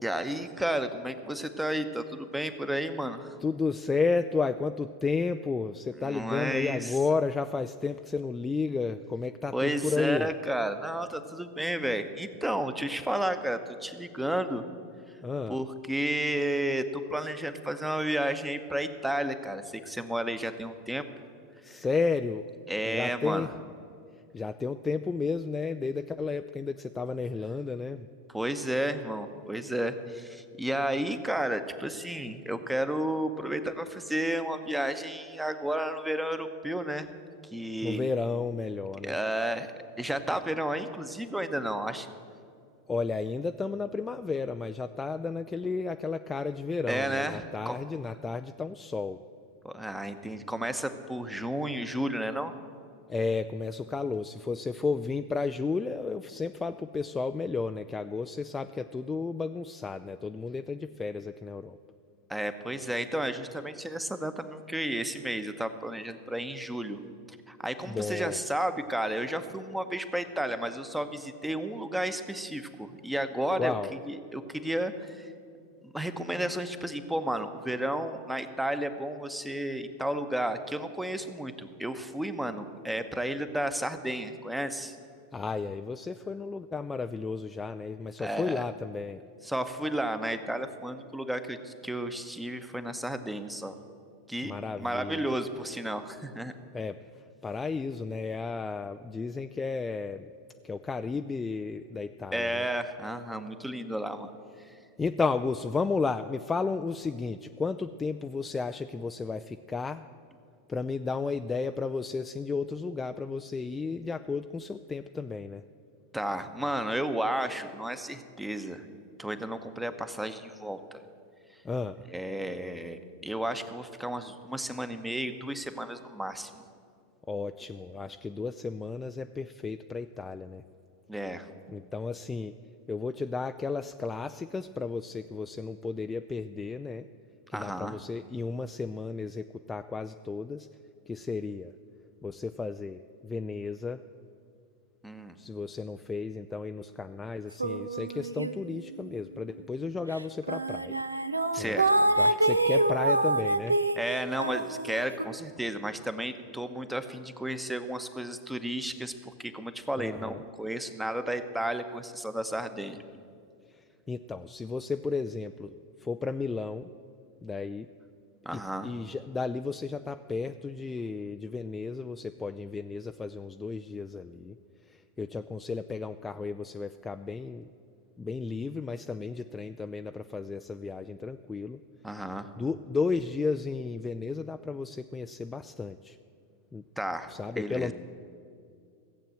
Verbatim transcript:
E aí, cara, como é que você tá aí? Tá tudo bem por aí, mano? Tudo certo? Ai, quanto tempo? Você tá Não ligando aí é isso. agora? Já faz tempo que você não liga. Como é que tá tudo por Pois é, aí? cara. Não, tá tudo bem, velho. Então, deixa eu te falar, cara. Tô te ligando Ah, porque tô planejando fazer uma viagem aí pra Itália, cara. Sei que você mora aí já tem um tempo. sério? Já É, tem, mano. já tem um tempo mesmo, né? Desde aquela época ainda que você tava na Irlanda, né? Pois é, irmão. Pois é. E aí, cara, tipo assim, eu quero aproveitar pra fazer uma viagem agora no verão europeu, né? No Que verão, melhor, né? é, já tá verão aí, inclusive, ou ainda não? Acho. Olha, ainda estamos na primavera, mas já tá dando aquele, aquela cara de verão, É, né? Na né? tarde, Com- na tarde tá um sol. Ah, entendi. Começa por junho, julho, né, não? É, começa o calor. Se você for vir para julho, eu sempre falo pro pessoal melhor, né? Que agosto você sabe que é tudo bagunçado, né? Todo mundo entra de férias aqui na Europa. É, pois é. Então, é justamente nessa data mesmo que eu ia, esse mês. Eu tava planejando pra ir em julho. Aí, como você já Bom. sabe, cara, eu já fui uma vez pra Itália, mas eu só visitei um lugar específico. E agora eu Qual? queria, eu queria recomendações tipo assim, pô, mano, o verão na Itália é bom você ir em tal lugar que eu não conheço muito. Eu fui, mano, é pra Ilha da Sardenha, conhece? Ai, aí você foi num lugar maravilhoso já, né? Mas só foi lá também. Só fui lá, na Itália foi o único lugar que eu, que eu estive foi na Sardenha só. Que Maravilha. maravilhoso, por sinal. É, paraíso, né? É a- dizem que é, que é o Caribe da Itália, né? É, aham, muito lindo lá, mano. Então, Augusto, vamos lá. Me falam o seguinte: quanto tempo você acha que você vai ficar para me dar uma ideia para você assim de outros lugares para você ir de acordo com o seu tempo também, né? Tá, mano, eu acho, não é certeza, que eu ainda não comprei a passagem de volta. Ah, É, eu acho que eu vou ficar umas, uma semana e meia, duas semanas no máximo. ótimo. Acho que duas semanas é perfeito para a Itália, né? É, Então, assim, eu vou te dar aquelas clássicas para você que você não poderia perder, né? Que dá para aham, você em uma semana executar quase todas, que seria você fazer Veneza, hum, se você não fez, então ir nos canais, assim, isso é questão turística mesmo, para depois eu jogar você para praia, né? certo. Eu acho que você quer praia também, né? É, não, mas quero, com certeza, mas também tô muito afim de conhecer algumas coisas turísticas, porque, como eu te falei, não Aham. conheço nada da Itália, com exceção da Sardenha. Então, se você, por exemplo, for para Milão, daí e, Aham, e já- dali você já está perto de, de Veneza, você pode ir em Veneza fazer uns dois dias ali. Eu te aconselho a pegar um carro aí, você vai ficar bem, bem livre, mas também de trem também dá para fazer essa viagem tranquilo. aham, Do- dois dias em Veneza dá para você conhecer bastante, tá, sabe? Pelo, beleza.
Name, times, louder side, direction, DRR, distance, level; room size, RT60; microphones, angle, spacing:
voice 1, 0.0-3.3 6.0-6.9 9.5-14.6 15.5-21.0 21.7-21.8 22.7-23.5 28.3-37.1 37.5-38.1 39.0-39.7 40.0-42.1 46.9-47.7 49.6-52.5 62.3-67.0 67.5-73.7 74.1-75.3 75.8-85.0 88.2-88.6 89.4-93.7 94.3-96.5 102.3-104.3 116.1-118.8 119.2-121.0 122.1-126.6 131.1-131.5 137.5-138.0 145.0-145.4 151.5-151.9 154.0-163.0 168.4-168.9 182.0-182.5 187.0-187.9, right 1 dB, 5° right, 9 dB, 0.9 m, -32 dB
voice 2, 3.4-10.3 15.2-15.6 21.6-22.5 22.8-23.5 24.3-28.1 37.8-39.2 42.9-49.2 53.1-61.8 67.8-68.4 73.6-73.9 85.3-89.2 94.4-95.3 96.7-100.3 100.6-102.7 104.6-110.1 110.7-115.6 121.6-122.0 127.3-130.6 131.7-132.6 132.9-137.1 137.5-140.7 141.1-141.7 142.2-144.0 145.4-151.0 151.6-151.8 152.2-153.8 160.0-160.4 163.7-166.9 167.4-167.9 168.5-174.6 174.8-177.6 178.2-181.8 182.6-186.2 186.7-186.8 187.3-187.9, left 4 dB, 15° left, 8 dB, 0.3 m, -33 dB
Female singing sacrifice, 147.6-149.0 149.3-149.6 150.2-150.3 150.5-155.2, right 2 dB, 85° right, 0.5 m, -26 dB
15.5 x 7.8 x 7.7 m, 2.4 s
figure-of-eight pair, 90°, 0 cm